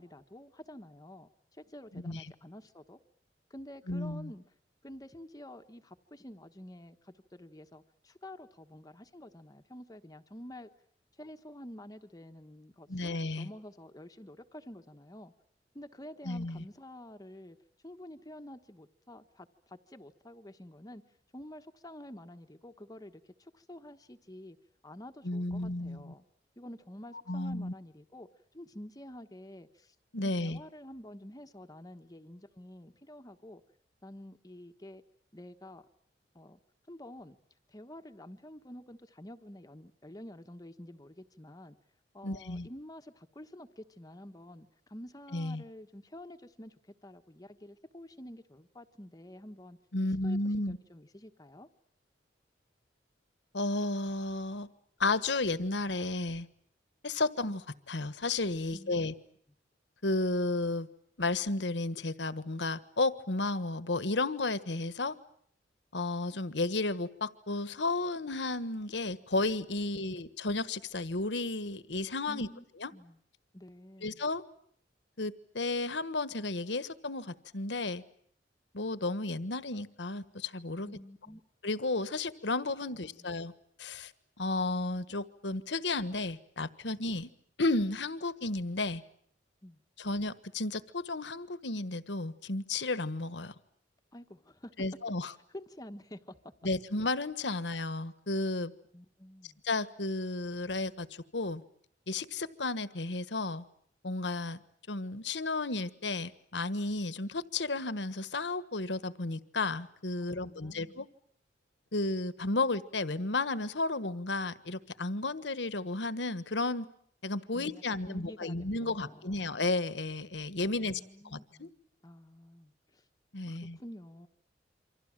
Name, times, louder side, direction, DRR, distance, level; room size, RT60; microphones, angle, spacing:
voice 1, 0.0-3.0 3.5-4.4 4.8-10.7 11.1-15.3 15.7-17.6 17.8-21.0 21.3-24.6 24.8-26.2 26.6-28.3 28.5-30.0 30.2-33.6 34.0-35.0 35.3-35.8 36.3-36.6 36.9-37.4 37.7-41.8 42.1-49.8 50.0-51.7 58.7-59.1 70.0-70.3 72.3-72.6 72.9-73.2 73.5-74.2 80.8-81.4 82.9-83.3 89.6-89.8 94.1-94.8 95.5-96.5 98.9-99.6 110.2-111.0 117.5-119.5 120.6-121.7 122.0-123.1 123.5-124.3, left 1 dB, 20° left, 7 dB, 1.2 m, -49 dB
voice 2, 3.9-4.3 12.9-13.5 16.2-16.6 25.2-26.1 27.3-27.7 30.1-30.6 42.2-42.7 45.3-45.6 49.9-50.8 53.5-54.7 55.0-56.5 57.0-59.1 60.0-60.9 61.2-65.2 65.9-72.5 72.8-72.9 74.0-74.4 75.2-78.0 78.7-80.9 81.6-83.5 83.8-84.1 84.4-87.3 87.6-89.0 90.0-93.5 94.8-95.3 96.6-98.7 99.6-101.6 102.1-103.6 104.0-104.6 104.9-111.1 111.9-116.9 117.2-121.7 123.3-123.8, left 2 dB, 70° left, 14 dB, 1.4 m, -33 dB
28.0 x 25.5 x 7.5 m, 0.64 s
head